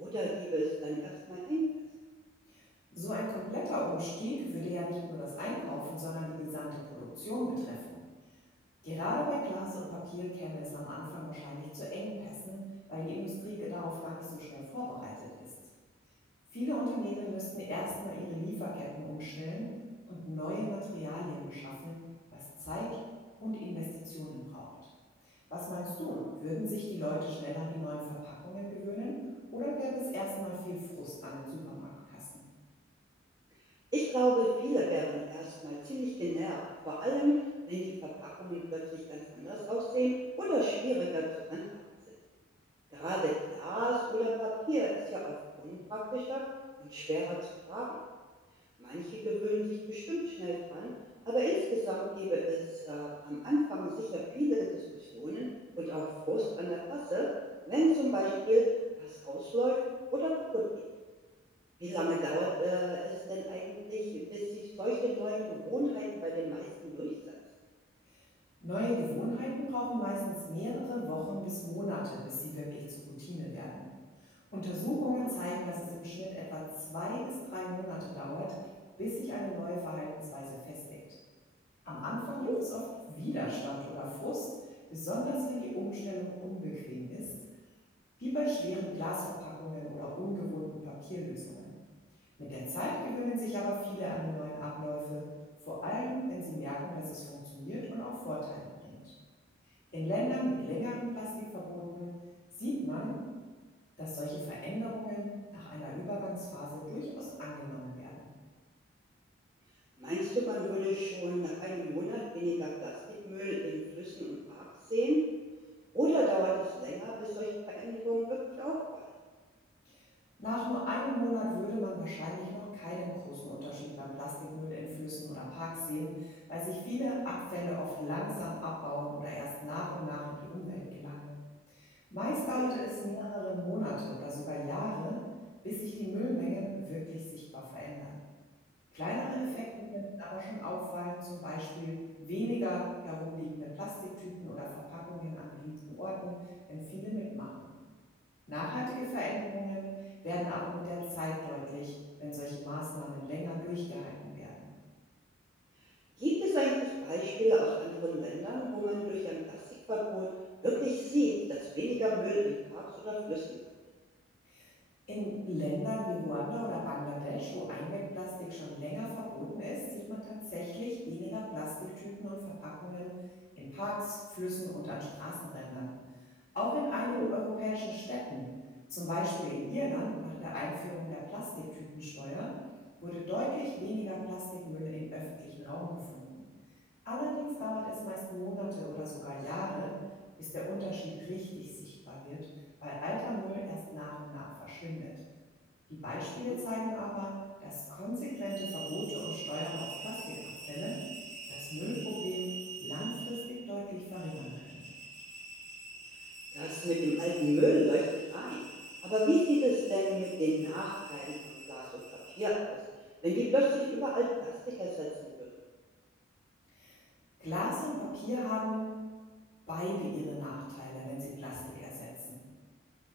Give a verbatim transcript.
Oder gäbe es dann erst mal Engpässe? So ein kompletter Umstieg würde ja nicht nur das Einkaufen, sondern die gesamte Produktion betreffen. Gerade bei Glas und Papier käme es am Anfang wahrscheinlich zu Engpässen, weil die Industrie darauf gar nicht so schnell vorbereitet ist. Viele Unternehmen müssten erstmal ihre Lieferketten umstellen und neue Materialien beschaffen, was Zeit und Investitionen braucht. Was meinst du, würden sich die Leute schnell an die neuen Verpackungen gewöhnen oder gäbe es erstmal viel Frust an den Supermarktkassen? Ich glaube, viele wären erstmal ziemlich genervt, vor allem wenn die Verpackungen plötzlich ganz anders aussehen oder schwieriger zu handhaben sind. Gerade Glas oder Papier ist ja oft unpraktischer und schwerer zu tragen. Manche gewöhnen sich bestimmt schnell dran, aber insgesamt gäbe es äh, am Anfang sicher viele Diskussionen und auch Frust an der Kasse, wenn zum Beispiel was ausläuft oder kaputt geht. Wie lange dauert äh, es denn eigentlich, bis sich solche neuen Gewohnheiten bei den meisten durchsetzen? Neue Gewohnheiten brauchen meistens mehrere Wochen bis Monate, bis sie wirklich zur Routine werden. Untersuchungen zeigen, dass es im Schnitt etwa zwei bis drei Monate dauert, bis sich eine neue Verhaltensweise festigt. Am Anfang gibt es oft Widerstand oder Frust, besonders wenn die Umstellung unbequem ist, wie bei schweren Glasverpackungen oder ungewohnten Papierlösungen. Mit der Zeit gewöhnen sich aber viele an die neuen Abläufe, vor allem wenn sie merken, dass es funktioniert und auch Vorteile bringt. In Ländern mit längeren Plastikverboten sieht man, dass solche Veränderungen nach einer Übergangsphase durchaus angenommen werden. Meinst du, man würde schon nach einem Monat weniger Plastikmüll in Flüssen und Parks sehen? Oder dauert es länger, bis solche Veränderungen wirklich auffallen? Nach nur einem Monat würde man wahrscheinlich noch keinen großen Unterschied beim Plastikmüll in Flüssen oder Parks sehen, weil sich viele Abfälle oft langsam abbauen oder erst nach und nach in die Umwelt gelangen. Meist dauert es mehrere Monate oder sogar Jahre, bis sich die Müllmengen wirklich sichtbar verändern. Kleinere Effekte können aber schon auffallen, zum Beispiel weniger herumliegende Plastiktüten oder Verpackungen an beliebten Orten, wenn viele mitmachen. Nachhaltige Veränderungen werden aber mit der Zeit deutlich, wenn solche Maßnahmen länger durchgehalten werden. Gibt es eigentlich Beispiele aus anderen Ländern, wo man durch ein Plastikverbot wirklich sieht, dass weniger Müll in Parks oder Flüssen landet? In Ländern wie Ruanda oder Bangladesch, wo Einwegplastik schon länger verboten ist, sieht man tatsächlich weniger Plastiktüten und Verpackungen in Parks, Flüssen und an Straßenrändern. Auch in einigen europäischen Städten, zum Beispiel in Irland nach der Einführung der Plastiktütensteuer, wurde deutlich weniger Plastikmüll im öffentlichen Raum gefunden. Allerdings dauert es meist Monate oder sogar Jahre, bis der Unterschied richtig sichtbar wird, weil alter Müll erst nach und nach verschwindet. Die Beispiele zeigen aber, dass konsequente Verbote und Steuern auf Plastikabfälle das Müllproblem langfristig deutlich verringern können. Das mit dem alten Müll leuchtet ein. Aber wie sieht es denn mit den Nachteilen von Glas und Papier aus, wenn die plötzlich überall Plastik ersetzen würden? Glas und Papier haben beide ihre Nachteile, wenn sie Plastik ersetzen.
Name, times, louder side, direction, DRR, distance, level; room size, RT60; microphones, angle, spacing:
voice 1, 0.0-1.6 9.2-9.3 33.9-36.6 36.8-37.4 37.7-41.2 41.5-41.8 42.9-46.4 46.8-47.4 47.7-47.9 48.8-50.9 51.2-55.5 55.8-57.3 57.7-58.6 59.0-59.8 60.1-60.6 61.8-67.3 82.4-82.6 110.0-112.9 113.2-114.6 114.9-115.2 115.9-119.0 132.5-132.6 156.2-159.6 159.9-160.3 160.6-163.6 177.1-177.3 206.5-208.0 208.3-208.7 209.0-212.0 212.4-212.8 213.2-214.5 214.8-215.1 215.4-215.5, equal, 20° right, -8 dB, 1.4 m, -32 dB
voice 2, 2.9-8.0 8.8-12.6 12.9-15.4 16.5-19.7 20.1-22.0 22.3-23.0 23.4-24.7 25.2-29.1 29.5-32.4 68.6-73.9 74.2-78.5 79.0-81.0 81.8-84.4 84.9-87.3 88.2-91.7 92.4-95.3 95.6-99.0 99.9-102.1 102.6-103.2 104.0-108.3 119.9-120.0 120.4-131.4 131.7-135.2 135.6-138.2 138.9-146.4 146.7-147.7 148.5-151.9 152.2-154.7 164.5-164.7 165.1-173.2 173.6-175.9 176.5-178.5 178.9-182.5 183.0-186.4 187.0-189.9 190.5-192.4 192.8-195.1 195.9-197.3 197.6-200.2 200.7-201.0 201.5-202.5 202.8-204.9 216.8-217.0 217.4-218.9 219.7-222.4, equal, 50° left, -10 dB, 3.0 m, -37 dB
sound 1, 198.2-212.5, right 4 dB, 40° right, 1.4 m, -46 dB
7.7 x 4.7 x 7.1 m, 1.4 s
head